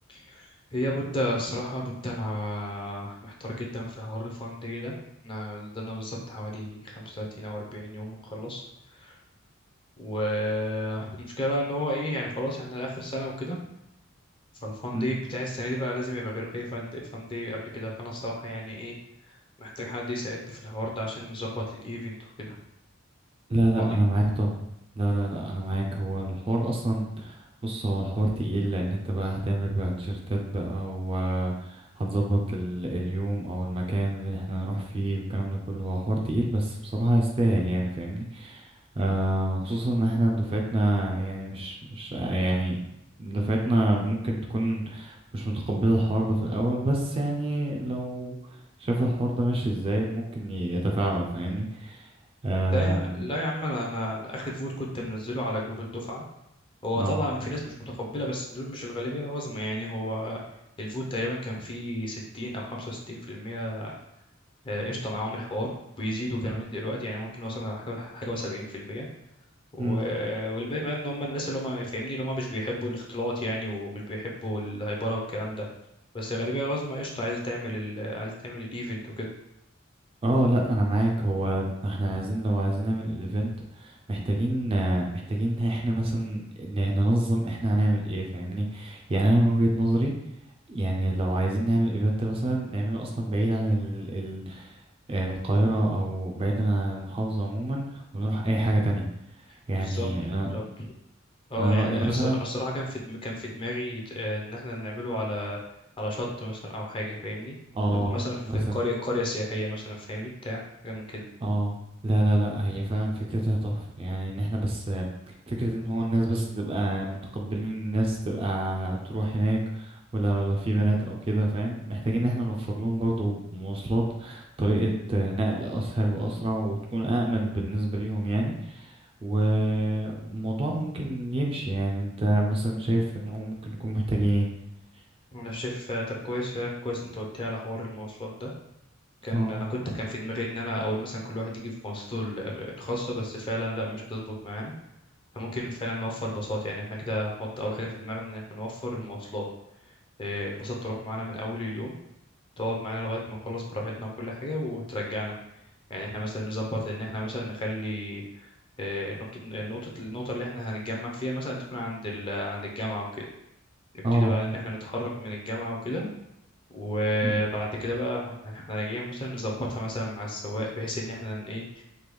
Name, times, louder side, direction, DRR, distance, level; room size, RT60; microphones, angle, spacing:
voice 1, 0.1-4.9 5.2-9.2 10.0-13.6 14.6-18.9 19.3-22.6 23.8-24.0 52.7-56.2 56.8-60.4 60.8-63.9 64.6-69.1 69.8-75.7 76.1-79.3 99.7-100.6 101.5-105.6 106.0-107.6 108.0-111.2 135.3-138.5 139.2-144.7 145.3-149.4 150.2-151.9 152.6-155.3 155.9-158.5 158.8-163.2 163.9-166.1 166.7-171.8, equal, 25° left, -1 dB, 0.5 m, -32 dB
voice 2, 23.5-24.6 25.0-42.9 43.2-52.1 52.4-53.2 57.0-57.2 66.4-66.6 69.8-70.0 80.2-90.1 90.7-94.8 95.1-99.0 99.7-100.6 101.6-102.5 107.7-108.2 108.5-108.8 111.4-111.8 112.0-115.1 115.5-134.5 139.3-139.6 164.0-164.4 167.2-167.4, right 1 dB, 30° right, 0 dB, 0.4 m, -27 dB
3.3 x 2.2 x 3.1 m, 0.82 s
head